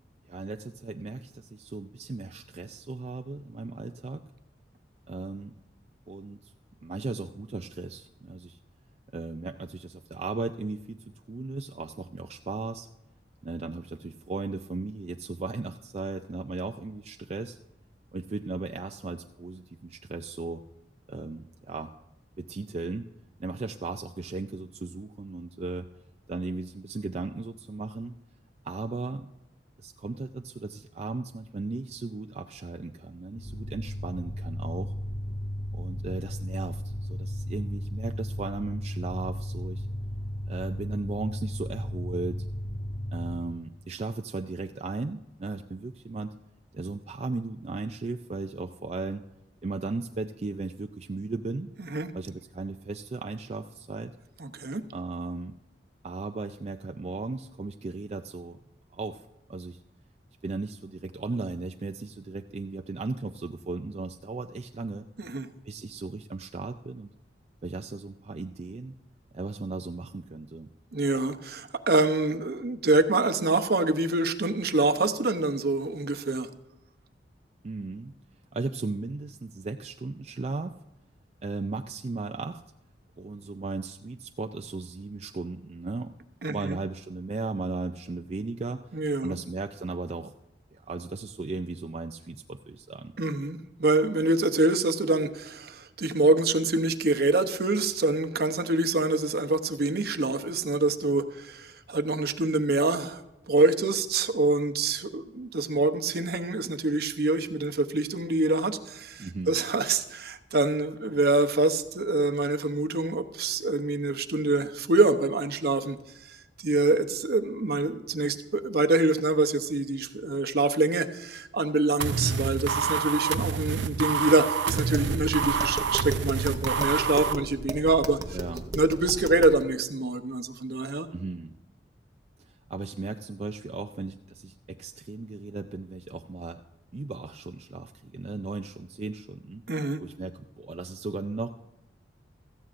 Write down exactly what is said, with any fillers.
Ja, in letzter Zeit merke ich, dass ich so ein bisschen mehr Stress so habe in meinem Alltag. Ähm, und manchmal ist auch guter Stress. Ne? Also ich äh, merke natürlich, dass auf der Arbeit irgendwie viel zu tun ist, aber es macht mir auch Spaß. Ne? Dann habe ich natürlich Freunde, Familie, jetzt zur Weihnachtszeit, dann hat man ja auch irgendwie Stress. Und ich würde ihn aber erstmal als positiven Stress so ähm, ja, betiteln. Mir macht ja Spaß, auch Geschenke so zu suchen und äh, dann irgendwie sich ein bisschen Gedanken so zu machen. Aber es kommt halt dazu, dass ich abends manchmal nicht so gut abschalten kann, ne? Nicht so gut entspannen kann auch. Und äh, das nervt. So, das ist irgendwie, ich merke das vor allem im Schlaf. So, ich äh, bin dann morgens nicht so erholt. Ähm, ich schlafe zwar direkt ein, ne? Ich bin wirklich jemand, der so ein paar Minuten einschläft, weil ich auch vor allem immer dann ins Bett gehe, wenn ich wirklich müde bin, Mhm. weil ich habe jetzt keine feste Einschlafzeit. Okay. Ähm, aber ich merke halt morgens, komme ich gerädert so auf. Also ich, ich bin ja nicht so direkt online, ne? Ich bin jetzt nicht so direkt irgendwie, habe den Anknopf so gefunden, sondern es dauert echt lange, Mhm. bis ich so richtig am Start bin. Und vielleicht hast du da so ein paar Ideen, ja, was man da so machen könnte. Ja. Ähm, direkt mal als Nachfrage, wie viele Stunden Schlaf hast du denn dann so ungefähr? Mhm. Aber ich habe so mindestens sechs Stunden Schlaf, äh, maximal acht. Und so mein Sweet Spot ist so sieben Stunden. Ne? Mal eine Mhm. halbe Stunde mehr, mal eine halbe Stunde weniger. Und Ja. das merke ich dann aber auch. Ja, also das ist so irgendwie so mein Sweet Spot, würde ich sagen. Mhm. Weil wenn du jetzt erzählst, dass du dann dich morgens schon ziemlich gerädert fühlst, dann kann es natürlich sein, dass es einfach zu wenig Schlaf ist, ne? Dass du halt noch eine Stunde mehr bräuchtest und das morgens hinhängen ist natürlich schwierig mit den Verpflichtungen, die jeder hat. Mhm. Das heißt, dann wäre fast äh, meine Vermutung, ob es irgendwie eine Stunde früher beim Einschlafen dir jetzt äh, mal zunächst weiterhilft, ne, was jetzt die, die äh, Schlaflänge anbelangt, weil das ist natürlich schon auch ein, ein Ding wieder, ist natürlich unterschiedlich gestrickt. Manche brauchen mehr Schlaf, manche weniger, aber Ja. ne, du bist gerädert am nächsten Morgen, also von daher. Mhm. Aber ich merke zum Beispiel auch, wenn ich, dass ich extrem geredet bin, wenn ich auch mal über acht Stunden Schlaf kriege, ne? Neun Stunden, zehn Stunden, wo Mhm. ich merke, boah, das ist sogar noch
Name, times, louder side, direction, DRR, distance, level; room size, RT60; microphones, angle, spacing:
voice 1, 0.3-4.2 5.1-5.5 6.1-6.5 6.8-8.6 9.1-11.0 11.3-12.9 13.4-17.6 18.1-20.6 21.1-21.9 22.4-23.1 23.4-25.9 26.3-28.1 28.6-29.3 29.8-34.9 35.7-39.9 40.5-42.5 43.1-46.3 46.7-49.2 49.6-51.7 52.1-54.2 54.9-55.6 56.0-58.6 58.9-59.2 59.5-59.8 60.4-65.1 65.6-67.1 67.6-68.9 69.3-70.7 77.6-78.1 78.5-80.8 81.4-82.6 83.2-86.1 86.5-89.0 89.2-90.3 90.7-93.2 109.2-109.7 128.2-128.7 131.1-131.5 132.4-136.6 136.9-139.6 140.0-141.5, right 3 dB, 35° right, 6 dB, 0.4 m, -36 dB
sound 1, 33.4-43.3, equal, 65° left, 1.9 m, -34 dB
voice 2, 54.4-54.8 65.2-65.5 70.9-76.5 86.4-86.7 88.9-89.4 93.2-103.2 103.5-116.0 116.6-128.4 128.7-131.1 139.7-140.0, right 2 dB, 60° right, 8 dB, 0.8 m, -25 dB
sound 2, 122.0-127.3, right 5 dB, 90° right, 0.5 m, -28 dB
Tap, 124.7-129.6, right 2 dB, 20° right, 0.8 m, -36 dB
17.0 x 14.0 x 2.6 m, 0.93 s
head